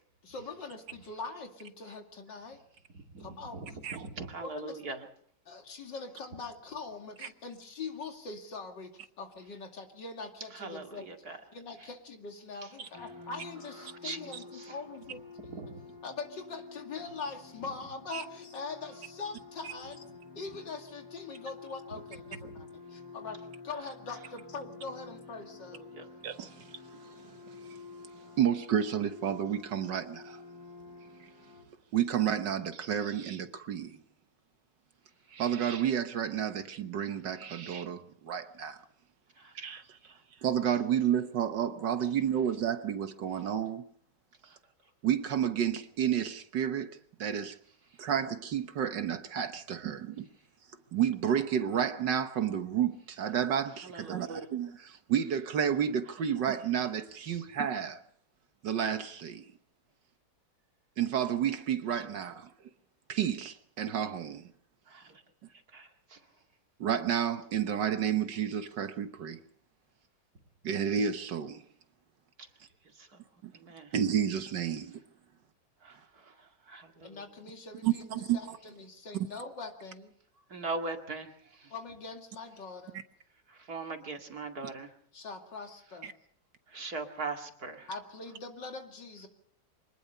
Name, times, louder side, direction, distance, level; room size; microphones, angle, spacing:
voice 1, 0.2-2.6 3.2-3.8 4.4-4.8 5.5-11.1 11.5-15.5 16.0-20.0 20.3-25.8 77.0-80.1 81.7-83.0 85.1-86.1 87.9-89.3, left 4 dB, 65° left, 3.1 m, -42 dB
voice 2, 3.5-5.1 10.5-11.4 14.0-14.2 14.6-14.7 15.5-15.8 22.4-22.5 25.7-26.1 39.4-39.5 40.0-40.2 44.5-44.6 53.8-54.4 57.3-57.4 64.9-65.2 65.7-66.2 73.0-73.2 73.5-73.9 75.8-76.3 76.7-77.2 80.5-81.3 81.6-81.7 83.5-84.9 86.7-87.9, right 3 dB, 50° right, 2.7 m, -41 dB
sound 1, 12.9-31.6, left 4 dB, 10° left, 4.4 m, -50 dB
voice 3, 26.2-26.7 27.0-27.1 28.4-30.4 31.9-34.0 35.3-38.8 39.5-40.0 40.4-43.9 45.0-46.9 47.2-47.6 48.0-50.3 50.9-58.0 58.6-59.4 61.0-62.5 63.1-64.4 66.8-69.4 70.6-71.6 73.4-73.5 73.9-75.0 77.8-78.6 86.0-86.1, right 9 dB, 65° right, 1.8 m, -31 dB
25.0 x 19.5 x 5.6 m
omnidirectional pair, 2.1 m